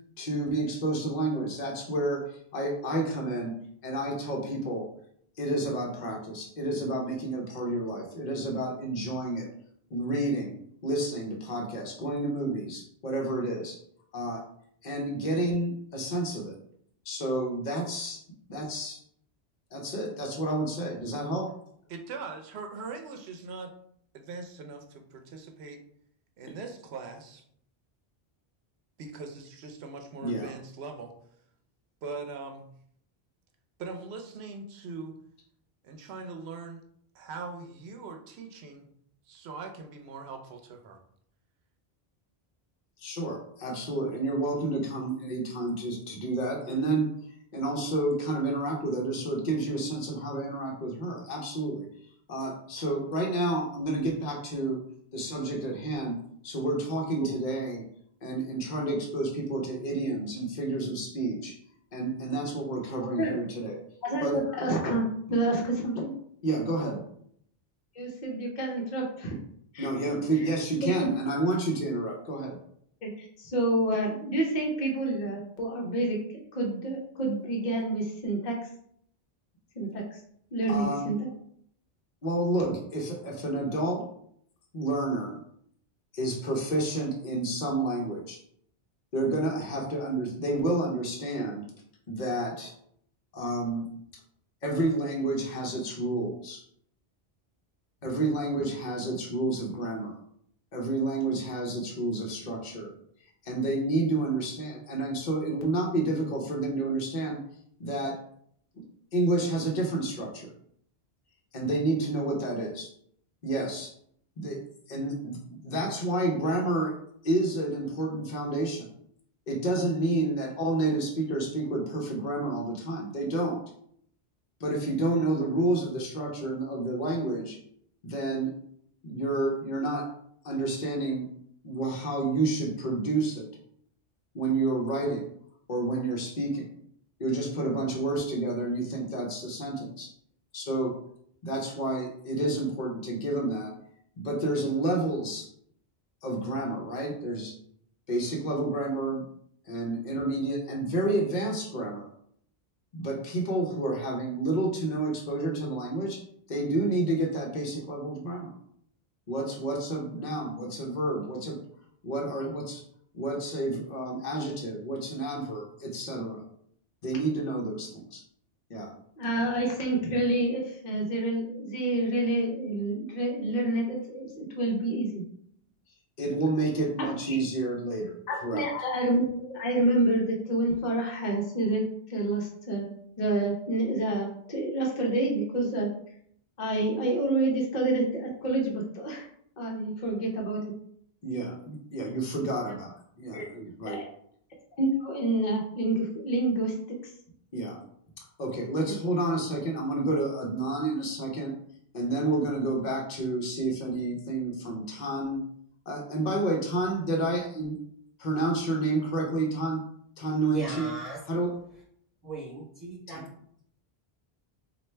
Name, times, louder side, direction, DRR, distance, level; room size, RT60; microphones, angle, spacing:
voice 1, 0.2-2.2 2.5-3.5 3.8-4.9 5.4-9.5 9.9-13.8 14.1-14.4 14.8-16.5 17.1-18.2 18.5-19.0 19.7-21.5 30.2-30.5 43.0-47.1 47.5-51.9 52.3-54.8 55.1-56.1 56.4-57.8 58.2-61.5 61.9-66.1 66.4-67.0 67.9-69.3 69.7-72.6 73.0-78.6 79.8-80.2 80.5-81.3 82.2-84.0 84.7-85.4 86.1-88.4 89.1-91.6 92.1-92.7 93.3-93.9 94.6-96.6 98.0-100.1 100.7-102.9 103.4-107.4 107.8-108.2 109.1-110.5 111.5-112.9 113.4-113.9 114.4-114.6 114.9-116.9 117.2-118.9 119.5-123.6 124.6-127.6 128.0-128.5 129.0-130.1 130.4-131.3 131.6-133.5 134.3-135.2 135.7-136.7 137.2-140.1 140.5-140.9 141.4-143.7 144.2-145.5 146.2-147.5 148.1-149.2 149.7-152.0 152.9-156.2 156.5-158.5 159.3-161.6 162.0-162.8 163.1-166.4 167.0-168.2 168.7-168.9 169.2-175.2 176.2-179.2 179.5-181.8 182.1-182.9 183.2-185.9 186.6-189.3 189.6-190.7 191.2-194.1 194.8-196.8 197.5-197.8 198.4-201.5 201.9-205.5 205.9-207.7 208.2-209.8 210.2-210.9 211.3-211.5, right 2 dB, 50° left, -1 dB, 0.8 m, -29 dB
voice 2, 21.9-23.7 24.1-25.8 26.4-27.4 29.0-31.2 32.0-32.7 33.8-35.1 35.8-36.8 37.1-38.9 39.3-41.0, right 4 dB, 85° right, 6 dB, 0.9 m, -41 dB
voice 3, 210.4-211.3 212.2-213.3, right 3 dB, 45° right, -5 dB, 1.0 m, -38 dB
4.3 x 2.5 x 3.2 m, 0.66 s
omnidirectional pair, 1.1 m